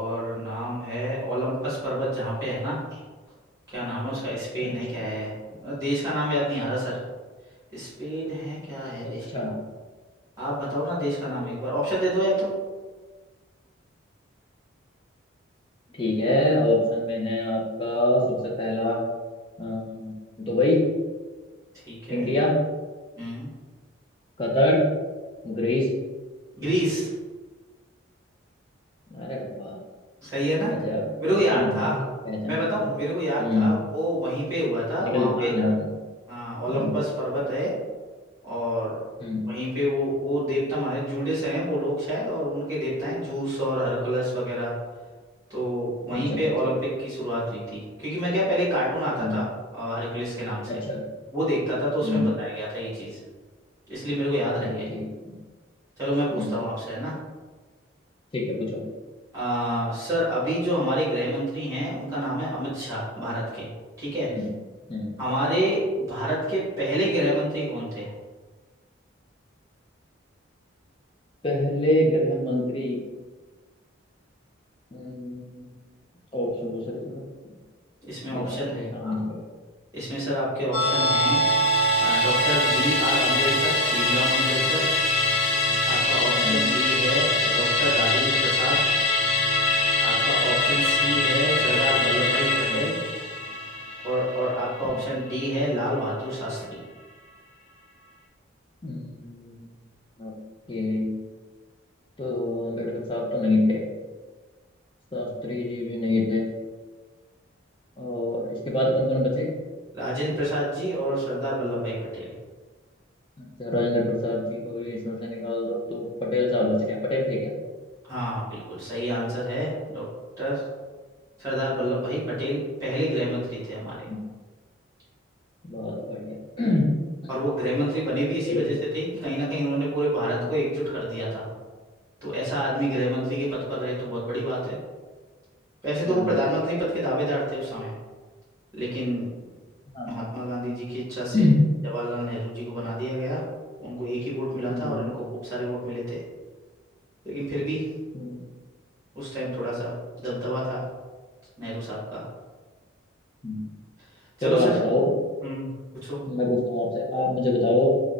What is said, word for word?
और नाम है ओलंपस पर्वत जहाँ पे है ना, क्या नाम है उसका, स्पेन है क्या है, देश का नाम याद नहीं आ रहा सर। स्पेन है क्या है, अच्छा। आप बताओ ना देश का नाम, एक बार ऑप्शन दे दो या तो। ठीक है, ऑप्शन में है आपका सबसे पहला अ, दुबई, ठीक है। इंडिया, हम्म। Qatar, Greece. ग्रीस। अरे वाह, सही है ना। गजब। मेरे को याद था। पहचान मैं पहचान। बताऊं, मेरे को याद था हम्म। वो वहीं पे हुआ था, निकल वहाँ पे हाँ एक, ध्यान से। हाँ हम्म ओलंपस पर्वत है। और हम्म। वहीं पे वो वो देवता माने जूडिस हैं वो लोग शायद, और उनके देवता हैं जूस और हरकुलस वगैरह। तो वहीं अच्छा पे अच्छा अच्छा। ओलंपिक की शुरुआत हुई थी, क्योंकि मैं क्या पहले कार्टून आता था हम्म। हरकुलस के नाम से, अच्छा। वो देखता था तो उसमें हम्म। बताया गया था ये चीज़, इसलिए मेरे को याद रह गया ये। ठीक है। चलो मैं पूछता हूँ हम्म। आपसे, है ना। ठीक है, पूछो। आ, सर अभी जो हमारे गृह मंत्री हैं उनका नाम है अमित शाह, भारत के, ठीक है। हम्म हम्म। हमारे भारत के पहले गृह मंत्री कौन थे। पहले गृह मंत्री। ऑप्शन दो सर इसमें। इसमें दिमाग ऑप्शन है, से काम नहीं कर इसमें सर आपके ऑप्शन हैं doctor B are Ambedkar, Bhimrao Ambedkar. आपका रहा। ऑप्शन हम्म। बी है डॉक्टर राजेंद्र प्रसाद। आपका ऑप्शन सी है सरदार वल्लभ भाई पटेल। और और आपका ऑप्शन डी है लाल बहादुर शास्त्री। हम्म, ओके। तो अम्बेडकर साहब तो नहीं थे, शास्त्री जी भी नहीं थे, और इसके बाद कौन कौन बचे? राजेंद्र प्रसाद जी और सरदार वल्लभ भाई पटेल। अच्छा, राजेंद्र प्रसाद जी को भी इसमें से निकाल दो तो पटेल साहब बच गए। पटेल ठीक है। हाँ बिल्कुल सही आंसर है, डॉक्टर सरदार वल्लभ भाई पटेल पहले गृह मंत्री थे हमारे। हम्म, बहुत बढ़िया। और वो गृह मंत्री बने भी इसी वजह चलिए। से थे कि कहीं ना कहीं उन्होंने पूरे भारत को एकजुट कर दिया था। तो ऐसा आदमी गृह मंत्री के पद पर रहे तो बहुत बड़ी बात है। वैसे तो वो हम्म। प्रधानमंत्री पद के दावेदार थे उस समय, लेकिन हाँ। महात्मा गांधी जी की इच्छा से जवाहरलाल नेहरू जी को बना दिया गया। उनको एक ही वोट मिला था और हम्म। इनको खूब सारे वोट मिले थे, लेकिन फिर भी हम्म। उस टाइम थोड़ा सा दबदबा था नेहरू साहब का। हम्म। चलो चलो, आप सर। बताओ। हम्म पूछो। मैं पूछता हूँ आपसे, आप मुझे बताओ।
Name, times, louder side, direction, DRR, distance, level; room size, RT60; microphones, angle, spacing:
voice 1, 0.0-3.0 3.7-5.3 5.6-7.0 7.7-9.5 10.4-12.5 21.9-22.3 23.2-23.5 26.6-27.1 30.2-30.7 31.2-32.0 32.4-35.5 36.3-37.7 38.4-39.0 39.5-44.7 45.5-49.5 49.7-50.6 51.3-53.2 53.9-54.9 56.0-57.1 59.3-63.7 64.0-64.3 65.2-68.1 78.1-79.1 79.9-81.4 82.0-84.9 85.9-88.8 90.0-93.0 94.0-96.8 109.9-112.3 118.1-120.0 120.4-120.6 121.4-124.0 127.3-131.5 132.2-134.8 135.8-137.9 138.7-139.3 140.0-141.5 141.8-143.4 143.8-145.2 145.5-146.2 147.2-147.8 149.1-150.8 151.6-152.2 154.4-154.8 155.4-155.7 156.0-156.2, equal, 15° right, -9 dB, 1.3 m, -28 dB
voice 2, 9.0-9.6 15.9-19.0 19.6-20.8 22.1-22.6 24.4-24.8 25.4-25.9 29.1-29.8 30.7-32.7 33.4-33.8 35.0-35.9 36.7-36.9 39.2-39.5 46.1-46.4 49.2-49.4 50.7-51.0 52.0-52.3 54.6-55.4 56.4-56.6 58.3-58.8 64.3-64.5 64.9-65.1 71.4-73.0 74.9-75.8 76.3-77.2 78.3-79.4 86.4-86.6 92.7-92.8 94.9-95.0 98.8-99.7 100.2-100.4 100.7-101.1 102.2-103.9 105.1-106.5 108.0-109.6 113.4-117.5 124.1-124.2 125.7-126.9 127.2-127.4 128.4-128.7 136.1-136.3 139.9-140.2 141.3-141.7 144.7-145.1 148.1-148.4 153.4-153.6 154.4-155.1 156.3-157.9, left 1 dB, 25° left, -2 dB, 0.4 m, -26 dB
Musical instrument, 80.7-95.4 95.7-95.8, left 2 dB, 80° left, 0.6 m, -23 dB
3.6 x 2.2 x 2.4 m, 1.4 s
head